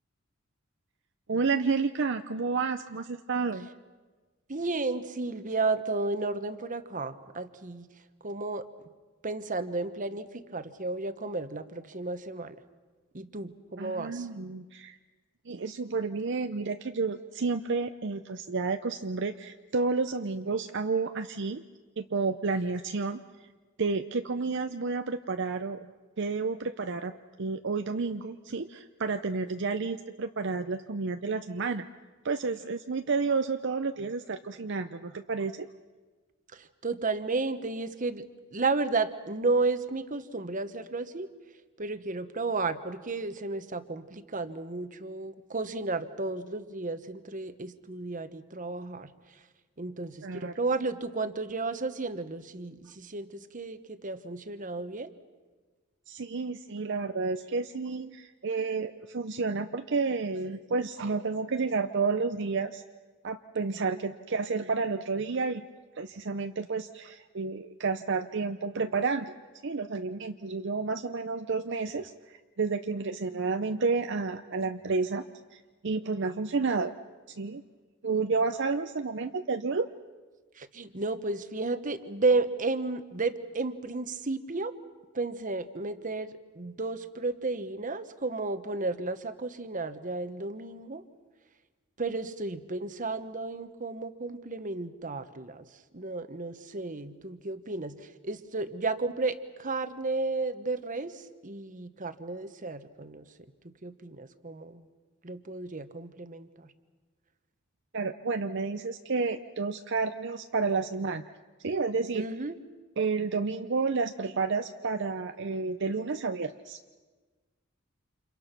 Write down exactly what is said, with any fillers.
Hola Angélica, ¿cómo vas? ¿Cómo has estado? Bien, Silvia, todo en orden por acá. Aquí como pensando en planificar qué voy a comer la próxima semana. ¿Y tú, cómo vas? Ay, y súper bien. Mira que yo siempre, eh, pues ya de costumbre, todos los domingos hago así, tipo planeación de qué comidas voy a preparar o qué debo preparar eh, hoy domingo, ¿sí? Para tener ya listo y preparadas las comidas de la semana. Pues es, es muy tedioso todos los días estar cocinando, ¿no te parece? Totalmente, y es que la verdad no es mi costumbre hacerlo así, pero quiero probar porque se me está complicando mucho cocinar todos los días entre estudiar y trabajar. Entonces quiero Claro. probarlo. ¿Tú cuánto llevas haciéndolo? Si, si sientes que, que te ha funcionado bien. Sí, sí, la verdad es que sí eh, funciona porque pues no tengo que llegar todos los días a pensar qué, qué hacer para el otro día y precisamente pues eh, gastar tiempo preparando, ¿sí? Los alimentos. Yo llevo más o menos dos meses desde que ingresé nuevamente a, a la empresa y pues me ha funcionado, ¿sí? ¿Tú llevas algo hasta el momento? ¿Te ayudo? No, pues fíjate, de, en, de, en principio pensé meter dos proteínas, como ponerlas a cocinar ya el domingo, pero estoy pensando en cómo complementarlas. No, no sé, ¿tú qué opinas? Estoy, ya compré carne de res y carne de cerdo, no sé, ¿tú qué opinas? ¿Cómo lo podría complementar? Claro, bueno, me dices que dos carnes para la semana, ¿sí? Es decir, Ujú. el domingo las preparas para eh, de lunes a viernes.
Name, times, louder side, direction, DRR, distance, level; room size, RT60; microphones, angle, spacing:
voice 1, 1.3-3.7 13.8-15.0 15.5-21.6 22.0-23.2 23.8-25.8 26.2-27.1 27.4-31.9 32.2-35.7 50.2-50.6 56.1-62.8 63.2-65.6 66.0-69.3 69.6-75.2 75.5-76.9 77.4-77.6 78.0-79.9 107.9-111.2 111.6-112.3 113.0-116.8, right 4 dB, 60° right, 8 dB, 0.7 m, -30 dB
voice 2, 4.5-7.9 8.2-8.6 9.2-12.6 13.1-14.3 36.5-38.2 38.5-41.3 41.8-49.1 49.8-55.1 80.6-84.7 85.1-91.0 92.0-95.6 95.9-98.0 98.2-103.2 103.6-104.8 105.2-106.7 112.1-112.5, right 3 dB, 40° right, 10 dB, 1.2 m, -33 dB
29.5 x 28.0 x 6.0 m, 1.3 s
head